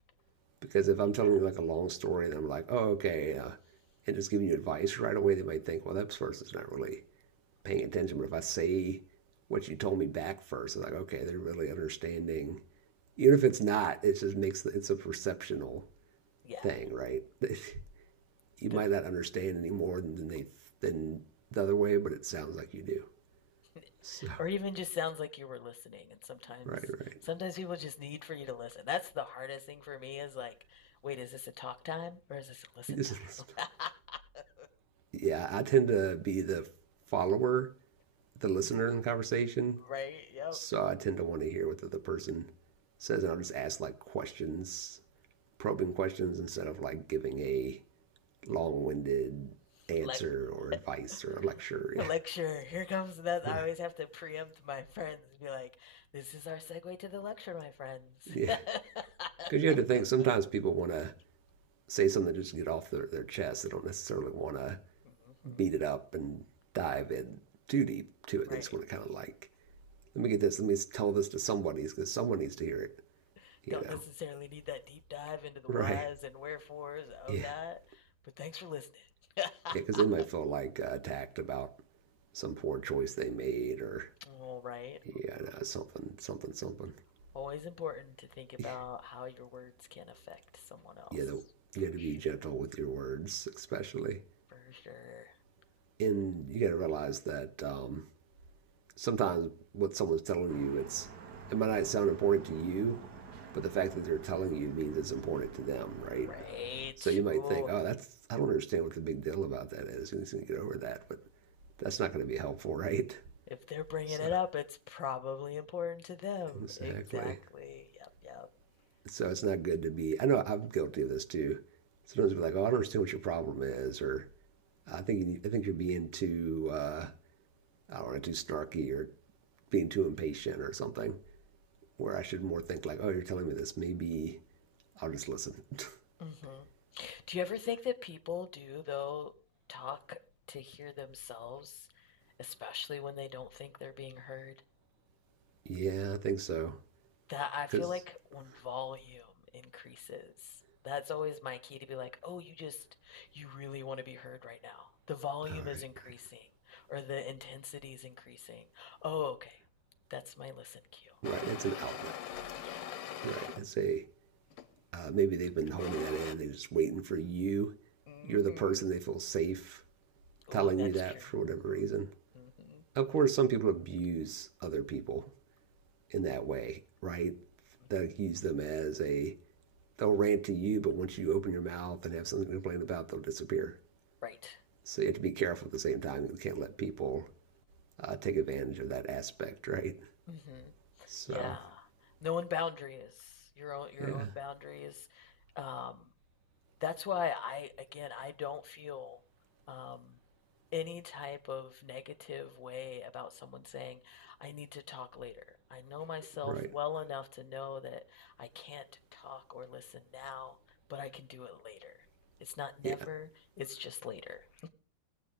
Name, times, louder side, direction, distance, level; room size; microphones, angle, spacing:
voice 1, 0.6-3.6 4.1-7.0 7.6-9.0 9.5-12.6 13.2-15.9 16.6-17.8 18.6-20.5 20.8-21.2 21.5-23.1 24.0-24.4 26.7-27.2 32.9-33.6 35.1-36.7 37.1-37.7 38.4-39.8 40.5-42.5 43.0-45.0 45.6-47.8 48.4-49.5 49.9-52.1 53.5-53.6 58.3-58.6 59.5-61.1 61.9-64.8 65.4-66.4 66.7-67.4 67.7-69.3 70.1-73.0 73.7-74.0 75.7-76.1 77.3-77.5 79.9-81.7 82.3-84.1 85.1-86.9 88.6-88.8 91.1-91.4 91.7-94.2 96.0-98.1 99.0-101.1 101.5-103.0 103.5-106.3 107.0-108.0 108.3-111.2 111.8-113.2 114.1-114.2 116.7-117.4 119.0-121.6 122.1-124.3 124.9-127.1 127.9-129.1 129.7-131.2 132.0-134.4 135.0-136.0 145.7-146.8 147.7-147.9 155.5-155.8 161.2-162.1 163.2-164.1 164.9-167.7 168.2-169.8 170.5-172.1 172.9-175.3 176.1-177.4 177.9-179.4 180.0-183.8 184.9-187.3 188.0-190.1 191.1-191.6 194.0-194.3 206.4-206.7 212.8-213.0, right 7 dB, 80° right, 1.7 m, -33 dB
voice 2, 23.7-33.3 33.6-34.7 39.9-40.6 50.0-50.2 51.1-51.2 52.0-59.5 65.0-65.6 68.5-68.7 73.4-78.1 78.4-79.1 79.4-80.0 84.3-85.5 87.3-91.1 92.0-92.2 94.5-95.4 106.3-107.8 113.7-118.5 136.2-136.7 136.9-139.3 139.7-140.2 140.5-144.5 147.3-150.6 150.8-159.6 160.1-161.2 162.6-163.0 168.1-168.8 170.5-171.9 172.3-172.8 177.8-177.9 184.2-184.6 190.3-190.7 191.0-191.9 192.2-196.1 196.8-199.2 199.7-200.2 200.7-208.8 209.1-210.6 210.9-211.9 212.4-213.3 213.6-214.7, left 8 dB, 70° left, 1.4 m, -41 dB
sound 1, 100.5-106.9, right 4 dB, 55° right, 1.4 m, -49 dB
sound 2, 161.2-163.6 164.5-164.8 165.4-166.4, left 11 dB, 85° left, 1.6 m, -42 dB
20.5 x 7.8 x 3.6 m
omnidirectional pair, 2.3 m